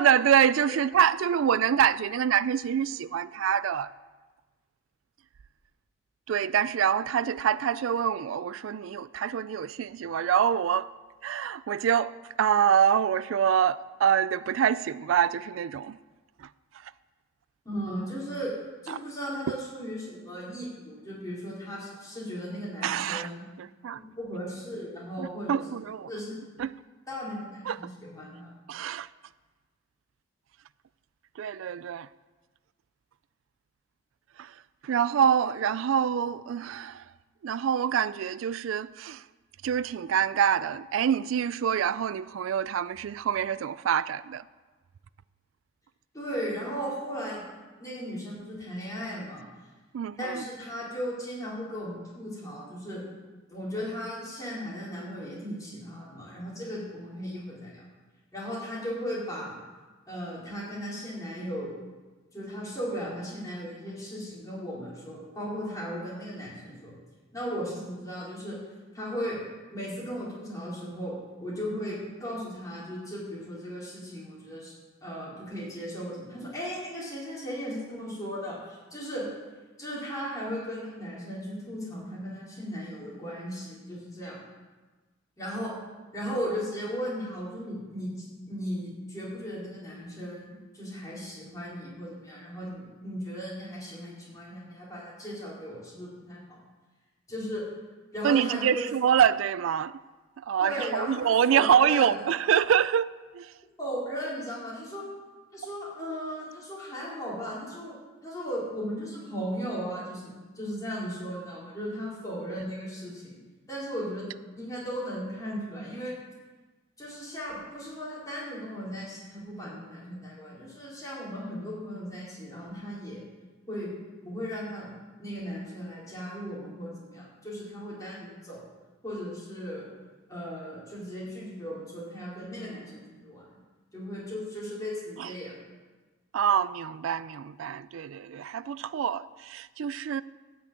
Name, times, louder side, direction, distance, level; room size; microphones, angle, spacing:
voice 1, 0.0-3.9 6.3-10.9 11.2-12.1 12.4-16.0 16.4-16.5 22.8-23.3 23.6-24.0 25.2-26.1 26.6-26.7 27.7-27.8 28.7-29.1 31.4-32.1 34.4-34.5 34.8-37.0 37.4-39.2 39.6-44.4 49.9-50.4 98.2-100.0 100.5-103.1 103.3-103.5 135.2-135.3 136.3-140.2, right 8 dB, 85° right, 0.3 m, -25 dB
voice 2, 17.6-18.5 18.8-23.4 23.9-25.6 26.1-26.4 27.1-28.5 46.1-47.4 47.8-49.4 50.2-53.0 53.5-57.8 58.3-59.5 60.1-61.7 62.3-66.9 67.3-68.6 68.9-69.4 69.7-71.1 71.4-74.7 75.0-79.3 79.8-84.4 85.4-85.7 86.1-90.5 90.7-96.6 97.3-97.7 98.1-98.8 100.6-102.1 103.8-105.1 105.5-108.0 108.2-113.4 113.7-114.3 114.5-116.2 117.0-123.2 123.7-123.9 124.2-124.9 125.2-128.6 129.0-129.9 130.3-133.4 133.9-135.5, equal, 15° left, 4.5 m, -36 dB
13.0 x 6.3 x 9.0 m
head